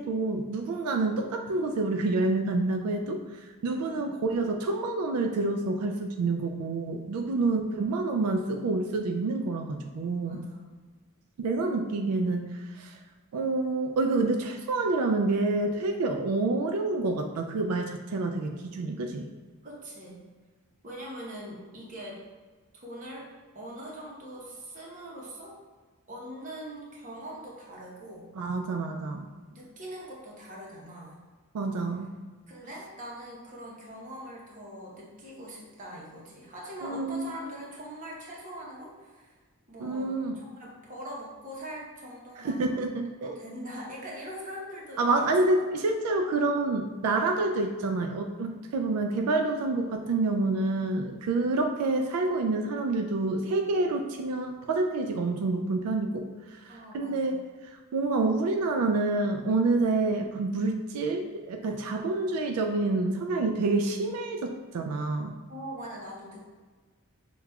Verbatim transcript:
또 누군가는 똑같은 곳에 우리가 여행을 간다고 해도 누구는 거기 가서 천만 원을 들여서 갈 수도 있는 거고 누구는 백만 원만 쓰고 올 수도 있는 거라 가지고 내가 느끼기에는 어, 어 이거 근데 최소한이라는 게 되게 어려운 것 같다. 그 말 자체가 되게 기준이 그지? 그치. 왜냐면은 이게 돈을 어느 정도 씀으로써 얻는 경험도 다르고 맞아 맞아 느끼는 것도 다르잖아. 맞아. 근데 나는 그런 경험을 더 느끼고 싶다 이거지. 하지만 어떤 음, 사람들은 정말 최소한으로 뭐 음. 정말 벌어 먹고 살 정도만 해도 된다. 약간 이런 아, 사람들도 맞, 아니, 있지. 근데 실제로 그런 나라들도 있잖아요. 어, 어떻게 보면 개발도상국 같은 경우는 그렇게 살고 있는 사람들도 세계로 치면 퍼센테이지가 엄청 높은 편이고. 어, 맞아. 근데 뭔가 우리나라는 어느새 그 물질, 약간 자본주의적인 성향이 되게 심해졌잖아. 어, 맞아. 나도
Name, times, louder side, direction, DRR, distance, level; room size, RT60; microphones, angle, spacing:
voice 1, 0.0-10.4 11.4-13.0 13.3-19.3 28.4-29.3 31.5-32.1 36.8-37.3 39.8-40.3 42.4-43.3 45.0-65.3, right 3 dB, 85° right, 4 dB, 0.3 m, -28 dB
voice 2, 10.2-10.6 19.6-20.2 20.8-22.2 22.7-23.3 23.5-25.6 26.1-28.3 29.5-31.2 32.5-39.4 39.7-40.1 40.3-42.9 43.2-45.1 45.4-45.5 56.7-57.4 65.5-66.5, equal, 35° right, -4 dB, 0.8 m, -42 dB
5.7 x 2.3 x 2.3 m, 1.4 s
head